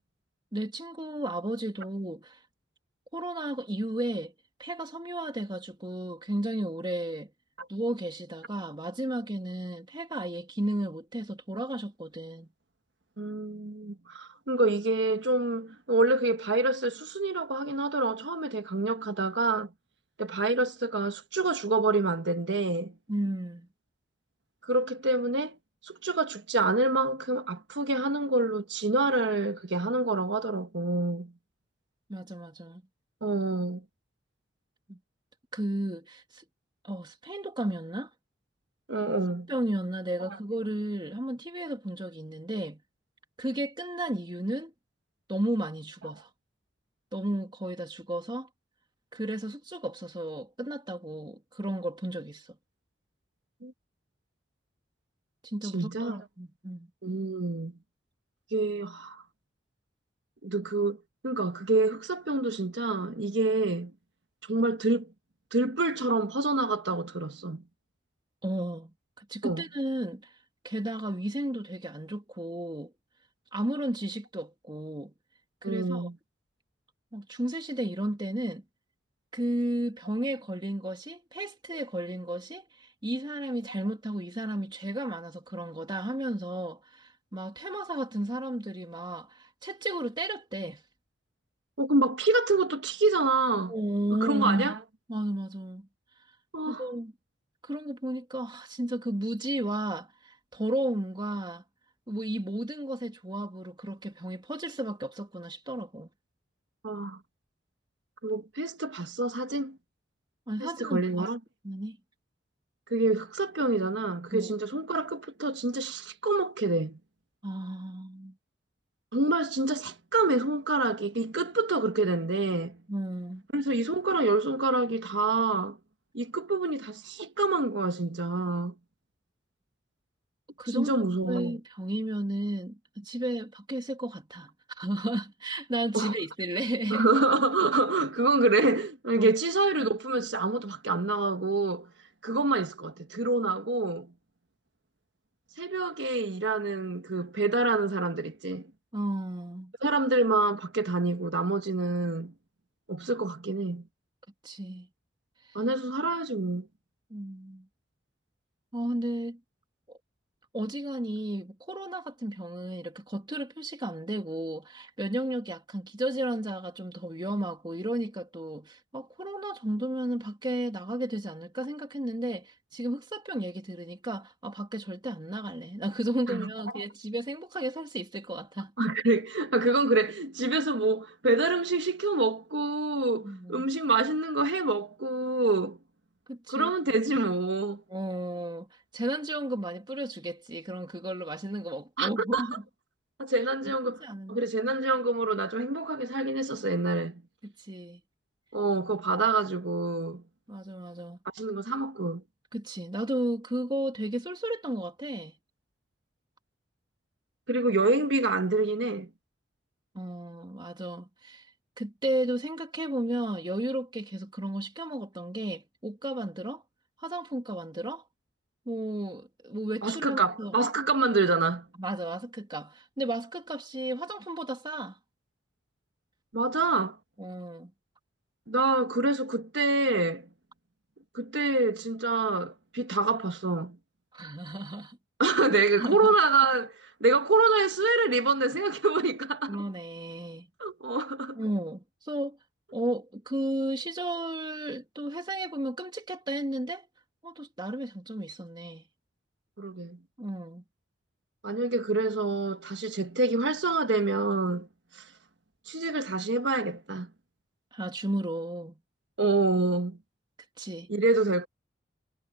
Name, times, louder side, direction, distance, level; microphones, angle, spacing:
voice 1, 0.5-2.4 3.1-4.3 4.6-7.3 7.7-12.5 23.1-23.7 32.1-32.8 34.9-35.0 35.5-36.4 36.8-38.1 39.5-42.8 43.4-44.7 45.3-46.3 47.1-48.5 49.1-52.5 55.4-56.9 68.4-70.3 70.6-72.9 73.5-75.1 75.6-76.1 77.1-78.6 79.3-90.8 93.7-94.7 95.1-95.9 96.7-97.1 97.6-101.6 102.1-106.1 110.5-111.3 111.6-112.0 114.3-114.5 117.4-118.3 122.9-123.4 130.6-130.9 131.3-134.5 134.8-137.1 139.2-139.3 148.9-149.7 154.4-154.9 157.1-157.7 158.7-159.4 160.5-178.7 183.2-183.7 186.3-186.7 187.9-192.5 193.7-193.8 194.0-194.4 197.4-198.0 200.5-201.2 202.5-205.4 209.9-211.5 211.8-216.6 217.0-218.0 218.7-220.6 221.8-225.0 227.2-227.7 234.1-235.0 235.8-236.1 239.5-240.5 241.4-242.4 242.7-246.9 247.2-248.8 250.2-250.6 257.7-258.8 260.6-260.9, right 1 dB, 25° right, 2.3 m, -33 dB
voice 2, 13.2-19.7 20.2-22.9 24.6-25.6 25.8-31.3 33.2-33.8 38.9-39.5 53.6-53.7 55.7-56.2 57.0-57.7 58.5-59.2 60.4-61.0 61.2-63.9 64.5-65.1 65.5-67.6 69.4-69.6 75.6-76.1 91.8-93.7 94.2-94.8 96.5-96.9 106.8-107.2 108.2-109.8 110.6-111.4 112.9-117.0 119.1-122.8 123.5-125.8 126.1-128.7 130.7-131.6 135.9-136.1 136.9-141.9 142.2-144.1 145.6-148.7 149.8-152.3 152.9-153.8 155.5-156.7 176.3-176.8 178.8-185.8 186.5-187.8 192.0-192.5 193.2-194.0 194.3-197.2 198.5-200.2 201.3-202.2 207.5-209.1 219.8-221.6 226.3-227.0 228.5-230.3 231.1-233.8 235.2-239.6 240.6-241.4 249.6-250.0 251.4-254.7 254.9-255.0 255.7-257.1 259.2-260.0 260.9-261.5, right 3 dB, 75° right, 1.4 m, -27 dB
head